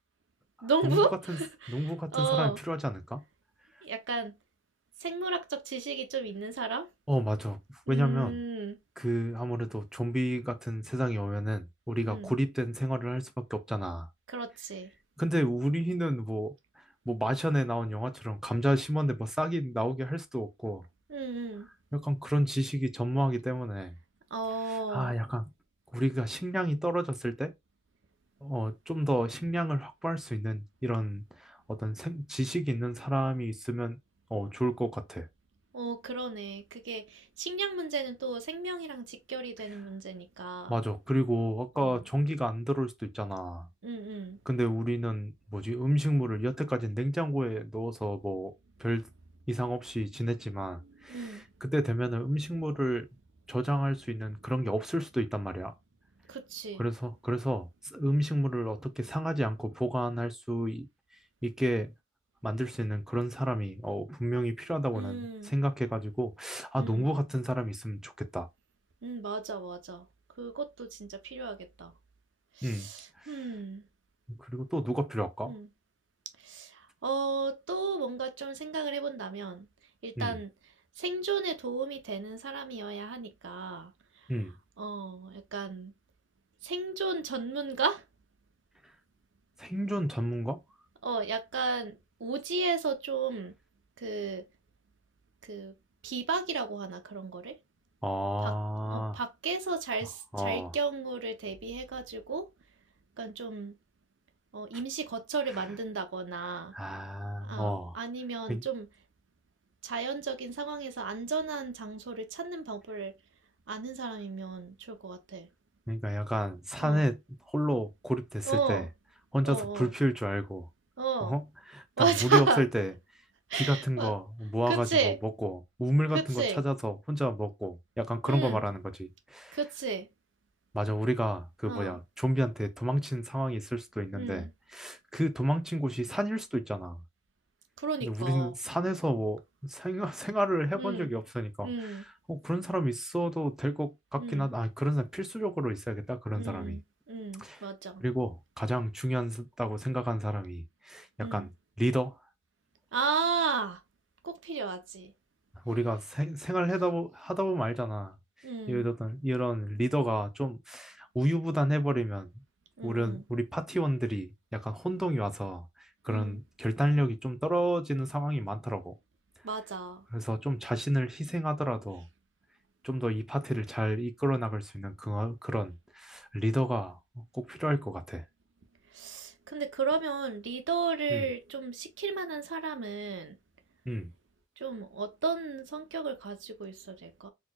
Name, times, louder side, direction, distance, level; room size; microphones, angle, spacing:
voice 1, 0.6-2.6 3.8-4.4 5.0-6.9 7.9-8.8 12.1-12.3 14.3-14.9 21.1-21.7 24.3-25.1 35.7-40.8 41.8-42.0 43.8-44.4 50.8-51.5 56.3-56.8 64.9-65.5 66.8-67.1 69.0-70.1 70.4-71.9 72.6-73.8 75.4-75.7 76.4-79.7 80.0-80.5 81.0-83.9 84.8-85.9 86.6-88.0 91.0-93.5 94.0-94.4 95.5-95.7 96.0-97.6 98.4-98.5 98.8-102.5 103.2-103.7 104.5-106.7 107.4-108.9 109.8-113.1 113.7-115.5 116.8-117.0 118.4-118.9 119.4-119.9 121.0-121.3 122.0-122.6 123.5-124.1 124.7-125.2 126.1-126.6 128.3-128.6 129.5-130.1 131.6-132.0 134.1-134.5 137.8-138.5 140.7-141.1 141.6-142.1 144.1-144.5 146.3-146.8 147.1-148.0 151.2-151.5 152.9-153.8 154.2-155.1 158.4-158.9 162.8-163.2 166.1-166.4 169.4-170.0 178.9-183.3 184.6-187.3, right 4 dB, 85° right, 0.7 m, -33 dB
voice 2, 1.7-3.2 7.1-8.4 9.0-14.1 15.2-16.5 17.1-20.8 21.9-24.0 24.7-25.5 25.9-27.5 28.4-34.0 34.3-35.3 40.7-43.7 44.5-48.5 48.8-49.1 49.5-53.1 53.5-55.7 56.8-60.9 61.4-61.9 62.4-68.5 72.6-72.9 73.2-73.4 74.4-75.5 80.2-80.4 84.3-84.6 89.6-90.6 98.0-99.2 100.3-100.7 105.5-105.7 106.7-108.0 108.5-108.7 115.9-117.2 117.5-118.8 119.3-120.7 121.2-122.9 123.5-129.6 130.7-137.0 138.0-146.8 147.4-147.6 148.0-151.5 151.8-152.2 155.6-158.2 158.7-162.3 162.8-165.6 166.0-168.9 170.1-172.1 172.8-178.2 181.1-181.3 183.9-184.1, equal, 5° right, 0.4 m, -31 dB
4.1 x 3.0 x 2.3 m
head